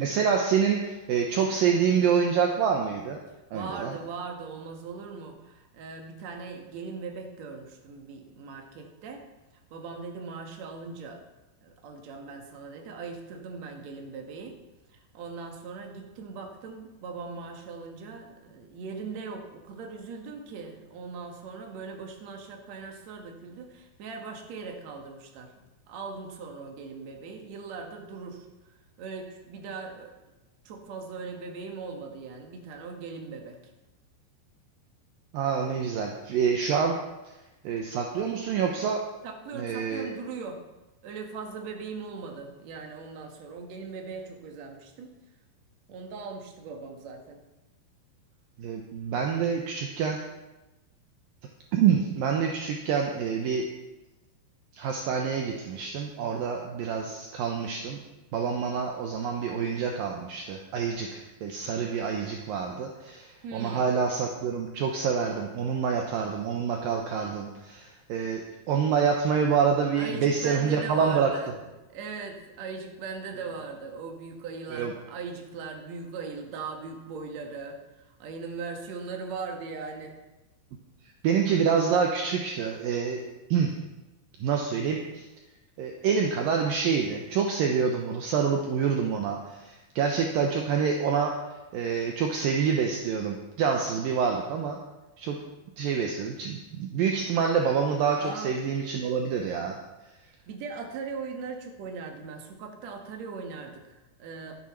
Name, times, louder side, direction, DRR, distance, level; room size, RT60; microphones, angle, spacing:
voice 1, 0.0-3.2 3.5-3.9 35.3-37.0 37.6-39.0 39.5-40.1 48.6-50.2 51.7-53.7 54.7-58.0 58.3-68.4 68.7-71.3 74.7-74.9 81.2-83.2 83.5-83.7 84.4-85.0 85.8-91.4 91.7-94.8 95.2-95.4 95.8-99.8, right 6 dB, 80° right, 2 dB, 2.1 m, -27 dB
voice 2, 3.5-9.2 9.7-11.2 11.6-14.6 14.9-25.5 25.9-30.2 30.6-33.7 39.2-40.6 41.0-45.2 45.9-47.4 63.4-63.9 70.0-71.5 71.9-80.2 98.2-98.5 100.2-104.5, right 4 dB, 55° right, 3 dB, 2.0 m, -39 dB
12.5 x 9.3 x 5.9 m, 1.0 s
omnidirectional pair, 5.3 m